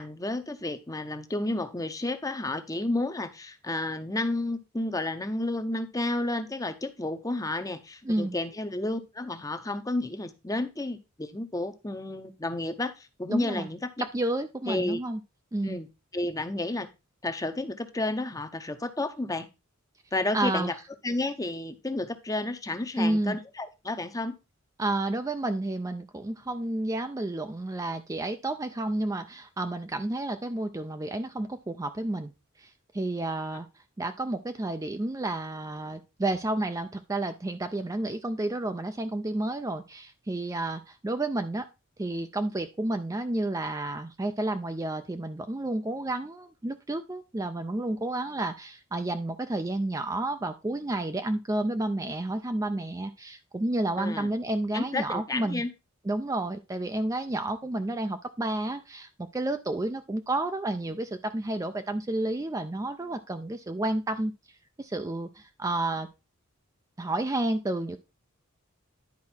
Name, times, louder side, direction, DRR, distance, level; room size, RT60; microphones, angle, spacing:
voice 1, 0.0-13.9 14.7-15.0 15.6-15.9 16.1-16.9 17.2-19.5 20.1-20.8 21.0-24.4 54.0-54.3 54.7-55.7, left 2 dB, 15° left, 9 dB, 0.7 m, -31 dB
voice 2, 8.0-8.4 13.3-13.7 14.0-15.2 15.5-15.8 20.3-20.7 23.0-23.4 24.8-32.3 32.6-33.7 34.0-41.7 42.0-55.6 56.1-64.3 64.8-66.1 67.0-68.0, right 2 dB, 15° right, 7 dB, 0.4 m, -31 dB
10.5 x 4.7 x 4.3 m, 0.27 s
head